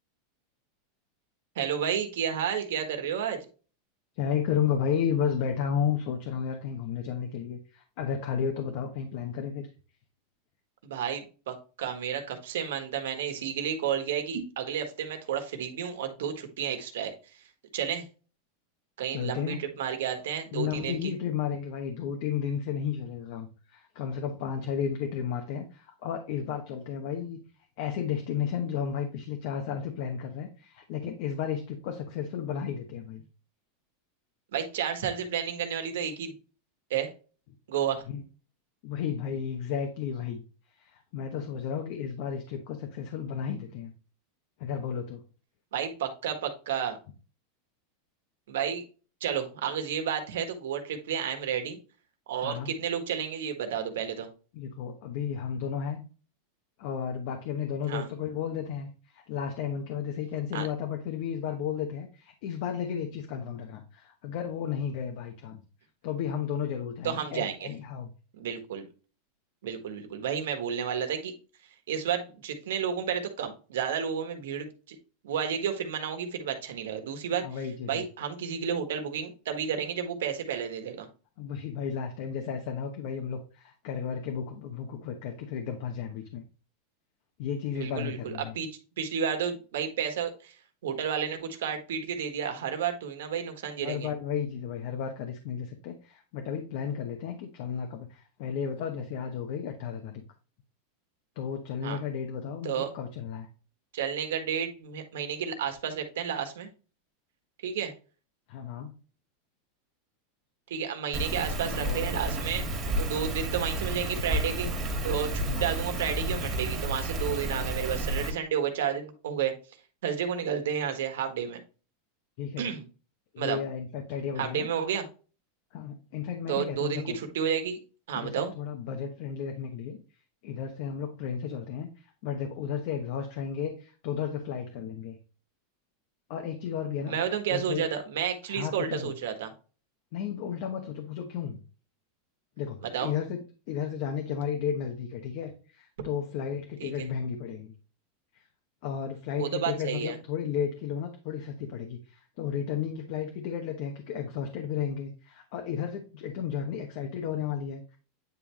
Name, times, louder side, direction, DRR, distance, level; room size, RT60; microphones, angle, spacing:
voice 1, 1.5-3.4 10.8-17.1 17.7-18.0 19.0-21.1 34.5-36.4 36.9-37.1 37.7-38.0 45.7-47.0 48.5-48.8 49.2-51.8 52.3-54.3 57.9-58.1 60.5-60.7 67.0-67.7 68.3-68.9 69.6-71.3 71.9-75.0 75.2-77.4 77.9-81.1 87.7-88.7 89.0-90.5 90.8-94.1 101.8-102.0 102.6-102.9 103.9-106.7 107.6-107.9 110.7-112.6 113.0-114.7 115.0-119.5 120.0-121.6 122.6-122.8 123.4-123.6 124.4-125.1 126.5-127.8 128.1-128.5 137.1-139.5 142.9-143.1 146.8-146.9 149.4-150.1, right 8 dB, 85° right, 6 dB, 1.4 m, -31 dB
voice 2, 4.2-9.6 19.1-19.6 20.5-27.4 27.8-33.2 38.1-38.2 38.8-40.4 40.8-43.9 44.6-45.2 52.4-52.7 54.5-56.0 56.8-65.6 66.0-68.1 77.4-78.0 81.4-86.4 87.4-88.5 93.8-100.2 101.4-103.5 108.5-108.9 111.7-112.1 115.4-115.7 122.4-122.7 123.3-124.7 125.7-127.2 128.2-130.0 130.4-131.9 132.2-135.2 136.3-137.2 137.5-137.9 138.5-139.1 140.1-141.6 142.6-147.7 148.8-158.0, left 8 dB, 60° left, 4 dB, 1.0 m, -33 dB
Rain, 111.1-118.3, right 1 dB, 30° right, 2.0 m, -31 dB
9.2 x 3.5 x 3.1 m, 0.35 s
supercardioid pair, 135°, 0 cm